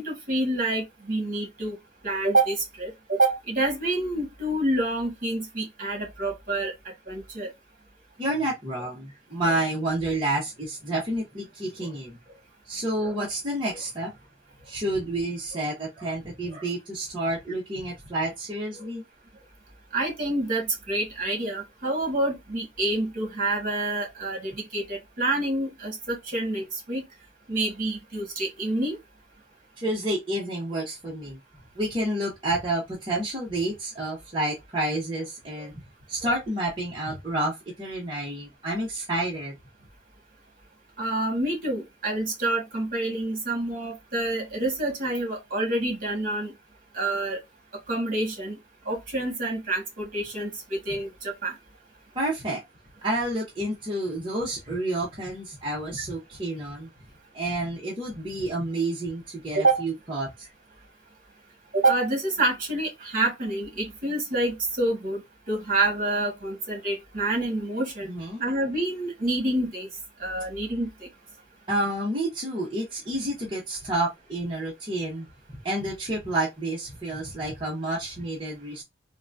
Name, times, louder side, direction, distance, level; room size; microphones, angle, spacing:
voice 1, 0.0-1.8 2.0-7.5 19.9-27.0 27.5-29.0 41.0-46.5 46.9-47.4 47.9-48.6 48.8-51.5 59.5-59.8 61.7-65.2 65.5-68.1 68.4-69.9 70.2-71.1, right 2 dB, 45° right, 1.6 m, -27 dB
voice 2, 8.2-12.2 12.7-14.1 14.6-19.0 29.8-31.4 31.8-35.7 36.1-37.5 37.8-39.5 52.1-52.6 53.0-56.9 57.3-60.3 68.1-68.4 71.7-75.2 75.6-78.8, right 1 dB, 25° right, 0.9 m, -29 dB
3.8 x 2.3 x 2.5 m
head